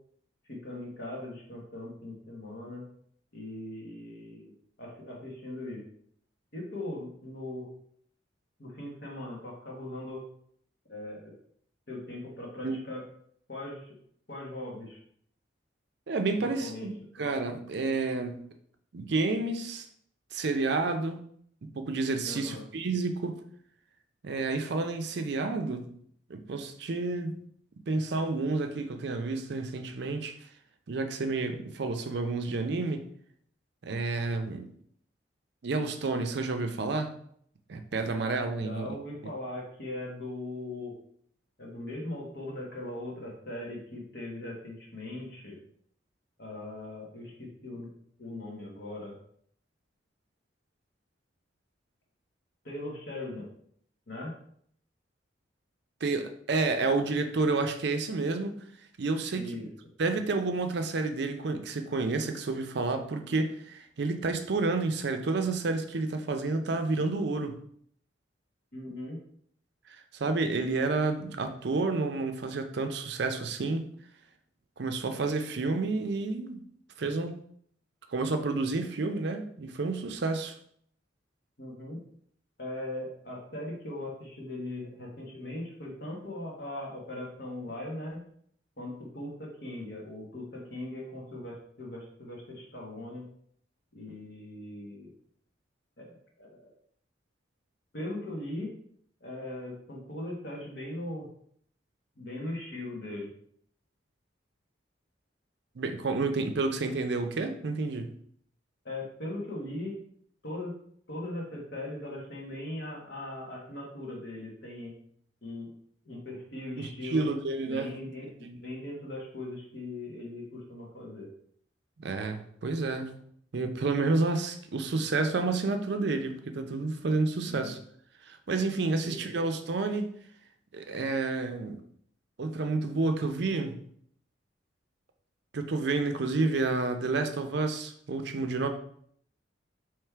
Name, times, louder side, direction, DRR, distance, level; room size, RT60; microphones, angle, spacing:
voice 1, 0.4-2.8 3.3-4.5 4.8-5.8 6.5-7.7 8.6-10.2 10.9-11.3 11.9-13.0 13.5-14.0 14.3-15.0 16.4-17.2 22.2-22.6 38.6-41.0 41.6-45.6 46.4-47.9 48.2-49.1 52.6-53.4 54.1-54.3 59.3-59.7 68.7-69.2 81.6-82.0 82.6-88.2 88.8-93.3 93.9-95.1 96.0-96.8 97.9-98.7 99.2-101.3 102.1-103.3 108.8-110.0 110.4-110.7 111.1-114.9 115.4-115.7 116.0-117.3 117.6-121.3 127.4-127.7 128.9-129.3, left 1 dB, 60° left, -2 dB, 1.4 m, -39 dB
voice 2, 16.1-16.9 17.2-18.4 18.9-19.9 20.3-21.2 21.6-23.4 24.2-25.9 26.3-27.4 27.9-30.3 30.9-33.1 33.8-34.7 35.6-37.1 37.7-39.0 56.0-58.6 59.0-59.5 60.0-67.6 69.9-73.9 74.8-76.6 77.0-77.3 78.1-80.5 105.8-108.1 116.8-117.9 122.0-123.2 123.5-127.8 128.3-130.1 130.7-131.8 132.4-133.8 135.5-138.7, right 3 dB, 60° right, 6 dB, 0.5 m, -30 dB
3.5 x 3.2 x 4.4 m, 0.64 s
head